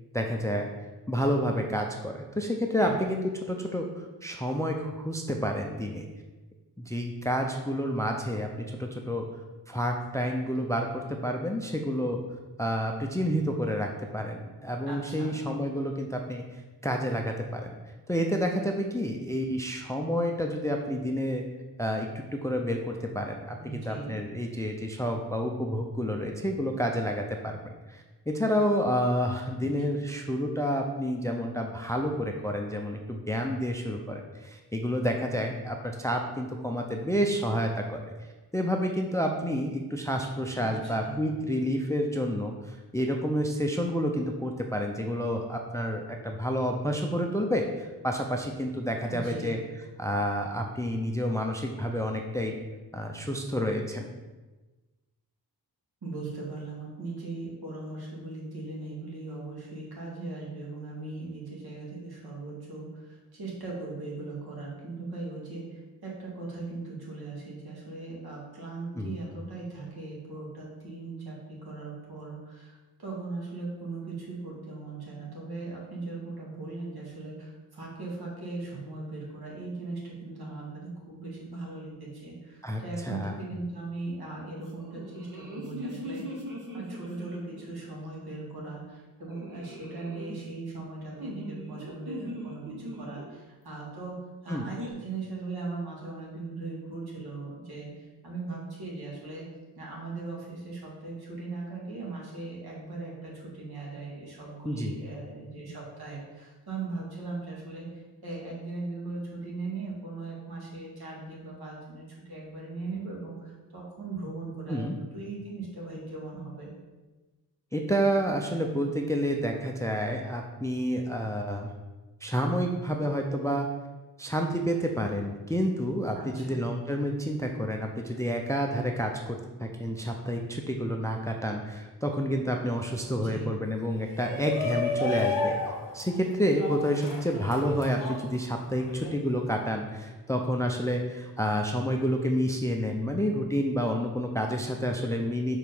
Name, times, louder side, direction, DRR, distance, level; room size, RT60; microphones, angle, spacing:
voice 1, 0.1-0.7 1.1-3.2 3.5-6.0 6.8-9.3 9.7-12.2 12.6-16.4 16.8-17.7 18.1-21.4 21.8-38.1 38.5-49.6 50.0-52.6 52.9-54.1 69.0-69.1 82.6-83.3 94.5-94.7 104.6-104.9 114.7-115.0 117.7-121.7 122.2-123.7 124.2-135.5 135.9-145.6, equal, 10° left, 2 dB, 0.5 m, -29 dB
voice 2, 14.9-15.3 23.6-24.1 29.6-29.8 30.2-30.3 40.6-41.2 49.1-49.5 56.0-86.3 86.7-99.5 99.8-116.7 126.2-126.6 133.1-133.5, right 3 dB, 65° right, -4 dB, 2.1 m, -39 dB
sound 1, 84.8-87.8 89.3-90.4 91.2-93.3 94.6-94.9, equal, 50° right, 1.1 m, -40 dB
Shout, 134.0-139.1, left 3 dB, 50° left, 1.3 m, -32 dB
4.8 x 4.5 x 5.4 m, 1.2 s
wide cardioid pair, 110°, 40 cm